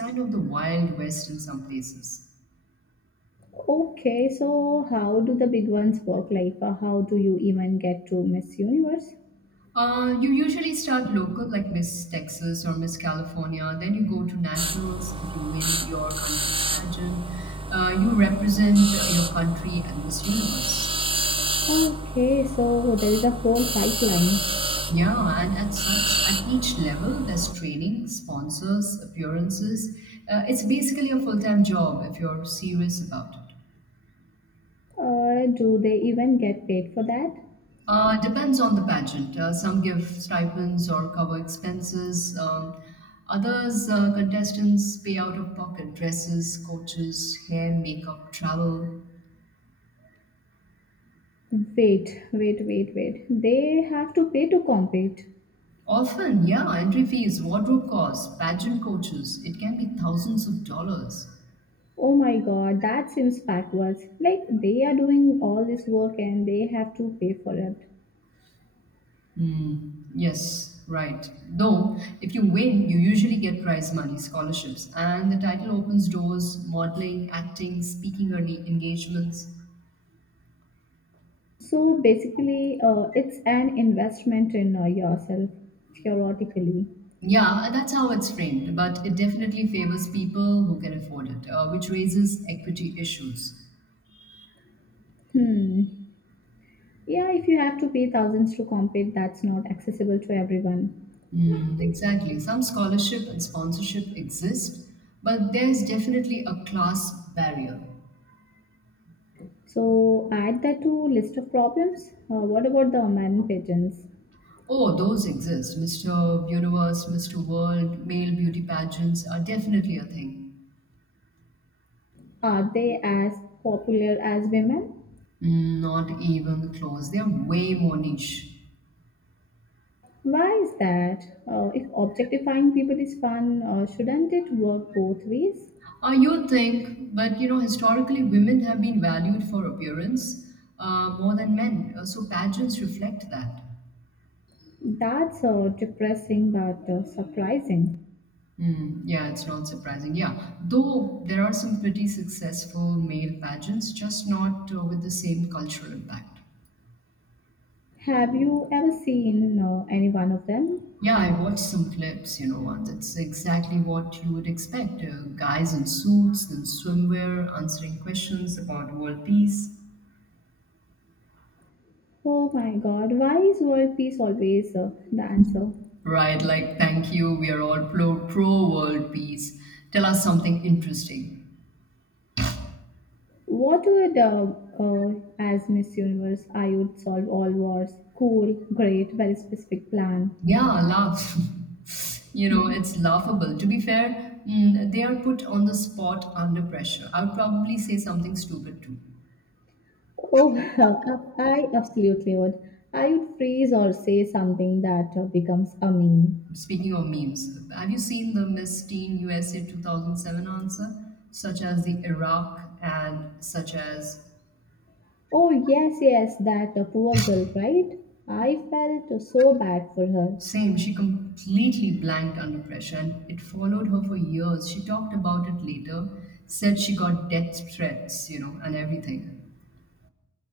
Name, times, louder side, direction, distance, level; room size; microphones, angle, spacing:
voice 1, 0.0-2.2 9.7-20.9 24.9-33.4 37.9-42.7 43.3-48.9 55.9-61.2 69.4-71.2 71.4-79.4 87.2-93.5 94.2-94.5 101.3-104.7 105.2-107.8 114.7-120.3 125.4-128.4 136.0-140.3 140.8-143.5 148.6-156.2 161.0-169.6 176.0-181.3 182.4-182.6 190.4-191.5 191.9-199.0 206.5-210.9 211.3-212.5 212.8-214.1 217.1-217.3 220.4-226.1 226.5-229.3, right 2 dB, 40° right, 4.2 m, -25 dB
voice 2, 3.5-9.0 21.7-24.4 35.0-37.4 51.5-55.1 62.0-67.7 81.6-85.5 86.0-86.9 95.3-95.9 97.1-101.0 101.5-101.6 109.4-109.5 109.8-113.9 122.4-124.9 130.2-135.6 144.8-147.9 158.0-160.8 172.2-175.7 183.5-190.3 192.5-192.7 200.3-202.6 202.9-206.4 215.3-217.9 218.3-220.4, left 3 dB, 30° left, 0.9 m, -23 dB
sound 1, 14.5-27.5, right 2 dB, 15° right, 0.8 m, -29 dB
25.0 x 25.0 x 6.1 m
wide cardioid pair, 70°, 33 cm